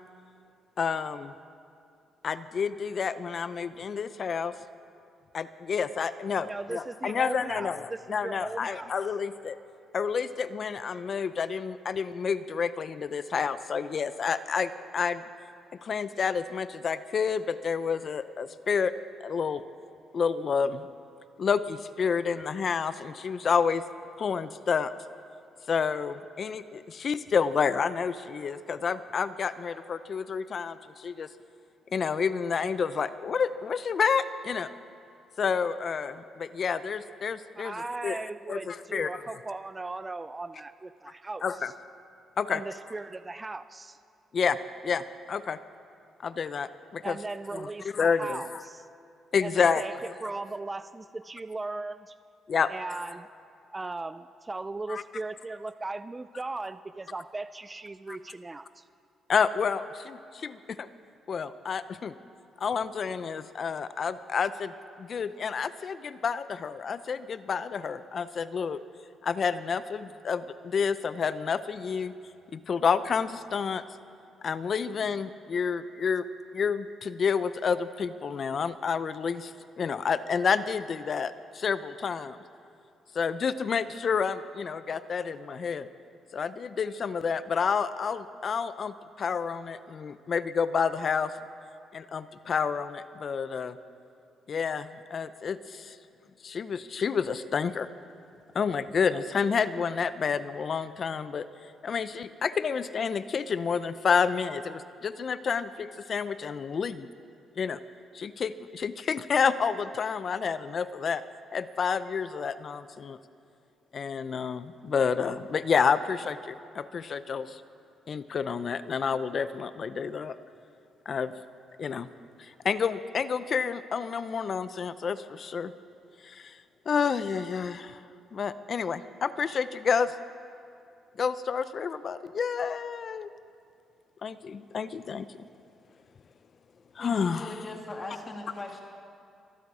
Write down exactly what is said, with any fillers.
Um, I did do that when I moved into this house. I, yes, I no, no, this is the no, no, no, no, no, no. I, I released it. I released it when I moved. I didn't. I didn't move directly into this house. So yes, I, I, I, I cleansed out as much as I could, but there was a, a spirit, a little, little um, Loki spirit in the house, and she was always pulling stunts. So any, she's still there. I know she is because I've I've gotten rid of her two or three times, and she just, you know, even the angels like, what? What's she back? You know. So, uh, but yeah, there's there's there's a spirit. I would There's a do spirit. a hoponopono on that with the house Okay. Okay. and the spirit of the house, Yeah. Yeah. Okay. I'll do that and because then release she's the urgent. house, and then thank Exactly. it for all the lessons that you learned, Yep. and um, tell the little spirit there, look, I've moved on because I'll bet you she's reaching out. Uh, well, she, she, well, I, all I'm saying is, uh, I, I said good, and I said goodbye to her. I said goodbye to her. I said, look, I've had enough of, of this. I've had enough of you. You pulled all kinds of stunts. I'm leaving. You're, you're, you're to deal with other people now. I'm, I released, you know, I, and I did do that several times. So just to make sure I, you know, got that in my head. So I did do some of that, but I'll I'll I'll ump the power on it and maybe go by the house and ump the power on it. But uh, yeah, uh, it's, it's she was she was a stinker. Oh my goodness, I haven't had one that bad in a long time. But I mean, she I couldn't even stay in the kitchen more than five minutes. It was just enough time to fix a sandwich and leave. You know, she kicked she kicked me out all the time. I'd had enough of that. Had five years of that nonsense. And uh, but uh, but yeah, I appreciate you. I appreciate y'all's input on that, and I will definitely do that. I've you know ain't gonna ain't gonna carry on no more nonsense. That's for sure. Oh yeah yeah. But anyway, I appreciate you guys. Gold stars for everybody. Yay! Thank you, thank you, thank you. Thank you, Julia, for asking the question.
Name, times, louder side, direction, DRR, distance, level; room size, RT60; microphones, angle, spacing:
voice 1, 0.8-1.3 2.2-4.5 5.3-9.6 9.9-15.2 15.8-18.9 19.2-19.6 20.1-20.9 21.4-23.8 24.2-24.9 25.7-31.3 31.9-34.7 35.4-38.2 38.5-39.2 41.4-41.7 42.4-42.6 44.3-44.6 44.8-45.6 46.2-47.2 47.5-47.7 47.9-48.6 49.3-49.9 52.5-53.0 54.9-55.0 58.1-58.2 59.3-60.9 61.3-62.1 62.6-68.8 69.2-72.1 72.5-73.8 74.4-76.2 76.5-82.4 83.1-85.9 86.3-91.3 91.9-93.8 94.5-96.0 96.4-97.9 98.5-101.5 101.8-107.1 107.6-107.8 108.1-111.2 111.5-113.2 113.9-117.6 118.1-120.3 121.1-121.3 121.8-122.1 122.4-125.7 126.2-126.6 126.9-128.0 128.3-130.1 131.2-133.3 134.2-135.3 137.0-137.5, left 6 dB, 50° left, 14 dB, 0.6 m, -29 dB
voice 2, 6.5-8.9 37.6-41.7 42.5-44.0 47.0-48.9 49.4-49.9 50.2-52.2 52.7-53.3 53.7-58.8, right 3 dB, 20° right, 13 dB, 0.4 m, -38 dB
voice 3, 137.0-138.8, left 2 dB, 30° left, 1 dB, 2.6 m, -39 dB
23.0 x 12.5 x 4.9 m, 2.5 s
cardioid pair, 90°, 0 cm